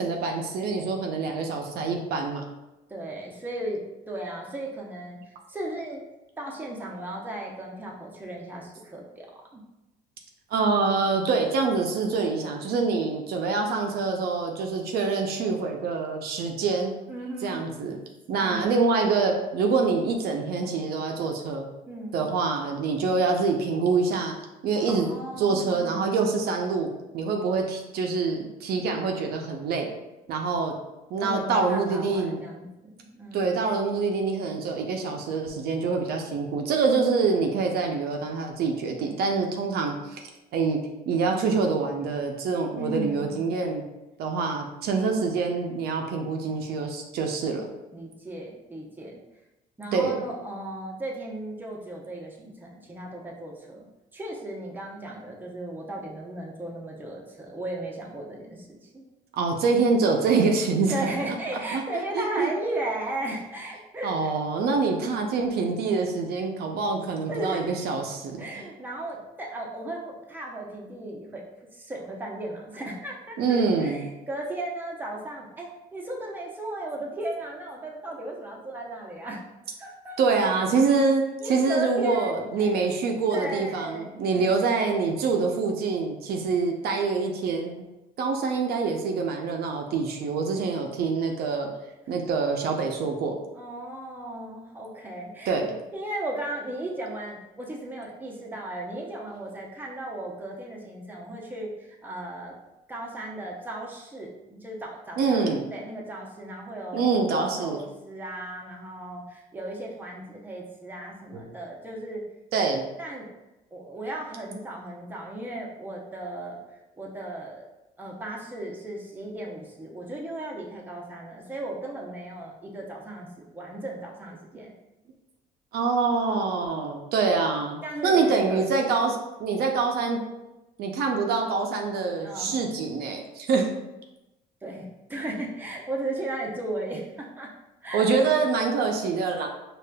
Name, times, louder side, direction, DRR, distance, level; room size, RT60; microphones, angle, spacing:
voice 1, 0.0-2.4 10.5-16.9 17.4-18.0 18.3-21.7 22.1-24.3 24.6-25.1 25.4-26.9 27.1-29.9 30.3-30.7 31.1-32.4 33.3-40.2 40.5-40.8 41.1-43.8 44.2-47.7 49.9-50.2 59.3-60.9 61.7-61.8 62.1-62.5 64.0-68.6 73.4-74.1 80.2-87.7 88.2-91.7 92.1-93.3 95.5-95.7 105.2-105.6 106.9-107.8 111.3-111.4 112.5-112.8 125.7-130.2 130.8-133.7 137.9-139.5, right 4 dB, 70° right, 2 dB, 0.5 m, -25 dB
voice 2, 2.9-3.8 4.1-5.2 5.5-6.0 6.4-9.6 17.1-17.6 18.4-18.7 21.9-22.3 24.9-26.1 31.2-33.6 42.8-43.6 47.9-49.2 49.8-53.9 54.1-59.0 60.9-64.3 67.3-67.7 68.4-71.4 71.7-79.4 79.8-80.2 81.4-82.8 83.3-84.4 93.5-95.6 95.9-102.5 102.9-112.2 113.0-113.3 113.7-116.6 117.0-117.7 118.0-123.3 123.5-124.7 127.8-128.7 132.2-132.6 134.6-137.5 137.8-138.1, right 1 dB, 10° right, -2 dB, 0.7 m, -36 dB
4.9 x 2.4 x 2.2 m, 0.99 s
cardioid pair, 110°, 17 cm